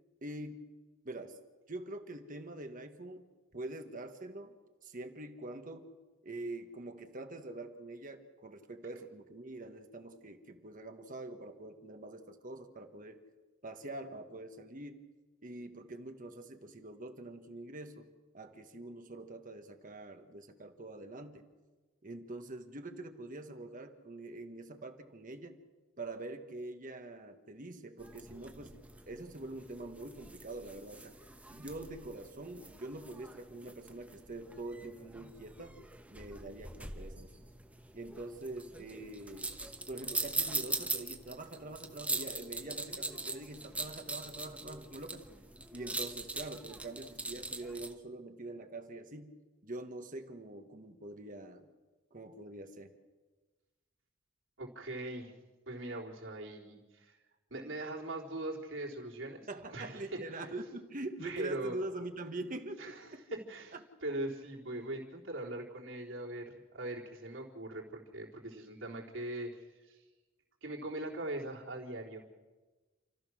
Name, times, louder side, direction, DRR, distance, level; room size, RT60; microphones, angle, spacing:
voice 1, 0.2-0.6 1.0-1.4 1.7-3.2 3.5-4.6 4.8-5.9 6.2-13.2 13.6-15.0 15.4-21.5 22.0-25.6 26.0-28.8 29.1-31.2 31.5-35.8 36.1-37.3 37.9-39.5 39.9-45.3 45.7-49.3 49.6-51.7 52.1-52.9 59.5-63.2 63.7-63.8, right 2 dB, 40° right, 6 dB, 1.4 m, -44 dB
sound 1, 28.0-47.9, right 2 dB, 5° right, 1.2 m, -42 dB
voice 2, 54.6-55.3 55.7-57.2 57.5-60.5 61.2-61.8 62.8-63.8 64.0-70.0 70.6-72.2, right 1 dB, 65° right, -3 dB, 3.8 m, -41 dB
28.5 x 14.5 x 6.4 m, 1.3 s
head